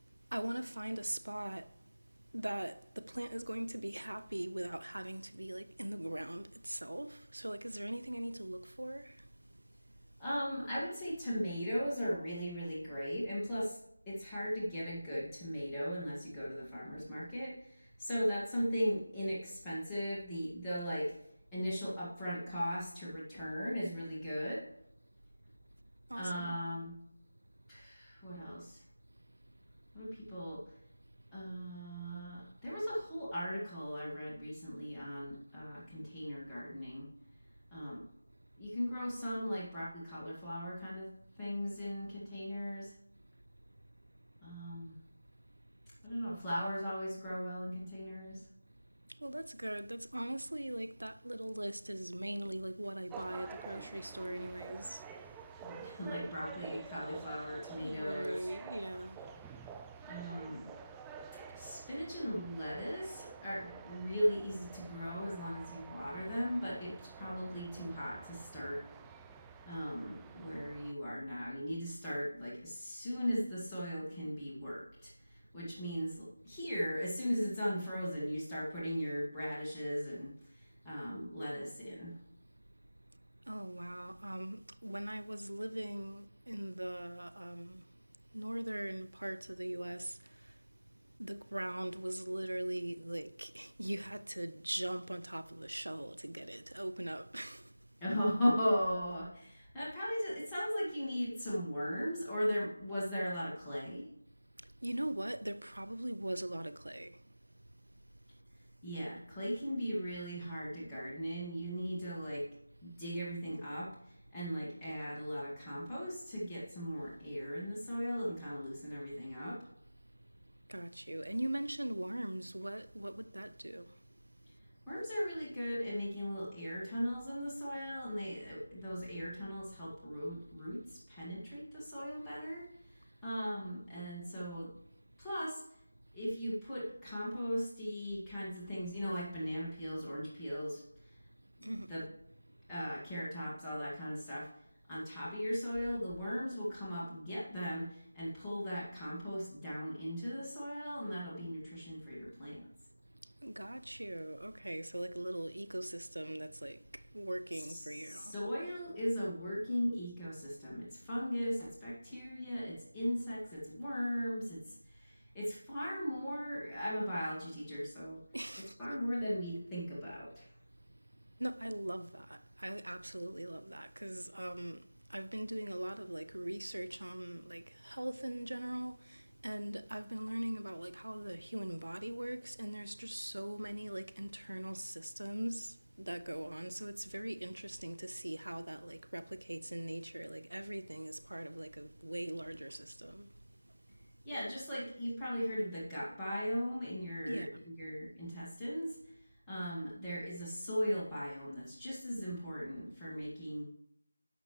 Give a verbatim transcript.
I want to find a spot that the plant is going to be happy without having to be like in the ground itself. So like, is there anything I need to look for? Um, I would say tomatoes are really, really great. And plus, it's hard to get a good tomato unless you go to the farmer's market. So that's something inexpensive. The, the like initial upfront cost to return is really good. Awesome. Um, what else? What do people... Uh, there was a whole article I read recently on uh, container gardening. Um, you can grow some like broccoli, cauliflower kind of things in containers. Um, I don't know, flowers always grow well in containers. Well, that's good. That's honestly like that little list is mainly like what I do. Like broccoli, cauliflower, tomatoes. Um, Spinach and lettuce are really easy to grow as long as you water them, but it's probably too hot to start um, where you are now. You need to start like as soon as the soil can be worked, which means here, as soon as it's unfrozen, you start putting your radishes and um, lettuce in. Oh, wow. Um, when I was living in the um, northern parts of the U S, the ground was literally like you had to jump on top of a shovel to get it to open up. Oh, that probably just, it sounds like you need some worms, or there was there a lot of clay? You know what? There probably was a lot of clay. Yeah, clay can be really hard to garden in. You need to like dig everything up and like add a lot of compost to get some more air in the soil and kind of loosen everything up. Got you. And you mentioned worms. What what would that do? Worms are really good at making little air tunnels in the soil, and they those air tunnels help root, roots penetrate the soil better. Um, and so, plus, if you put composty kinds of things, you know, like banana peels, orange peels, the uh, carrot tops, all that kind of stuff, on top of your soil, the worms will come up, get them, and pull that compost down into the soil, and that'll be nutrition for your plants. Got you. Okay, so like a little ecosystem that's like working for you. Soil is a working ecosystem. It's fungus, it's bacteria, it's insects, it's worms, it's it's far more, I'm a biology teacher, so it's far more than we think about. No, I love that. I absolutely love that because um, I've been doing a lot of like research on like health in general, and I've been learning about like how the human body works, and there's just so many like internal systems that go on. So it's very interesting to see how that like replicates in nature. Like everything is part of like a way larger system. Yeah, just like you've probably heard of the gut biome in your yeah. your intestines. Um, there is a soil biome that's just as important for making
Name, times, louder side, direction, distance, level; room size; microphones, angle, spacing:
voice 1, 0.3-1.8 2.3-9.3 26.1-26.6 49.1-55.1 57.8-59.3 83.5-87.9 88.3-90.5 91.2-97.7 104.6-107.2 120.7-124.0 141.6-141.9 153.2-158.4 168.3-168.7 171.4-193.3 197.3-197.6, right 1 dB, 85° right, 0.5 m, -41 dB
voice 2, 10.2-13.8 14.1-21.1 21.5-24.6 26.1-27.0 27.7-28.8 29.9-30.7 31.3-37.1 37.7-38.0 38.6-41.1 41.4-42.9 44.4-45.0 46.0-48.5 55.6-58.4 60.1-60.7 61.6-68.8 69.7-82.2 98.0-104.1 108.8-112.5 112.8-113.9 114.3-119.6 124.9-134.7 135.2-135.6 136.1-141.1 141.6-142.1 142.7-144.5 144.9-152.7 158.1-168.2 168.8-170.5 194.3-199.1 199.5-203.6, equal, 10° left, 2.0 m, -38 dB
sound 1, 53.1-70.9, right 6 dB, 10° right, 0.3 m, -50 dB
11.0 x 6.5 x 3.2 m
figure-of-eight pair, 165°, 0 cm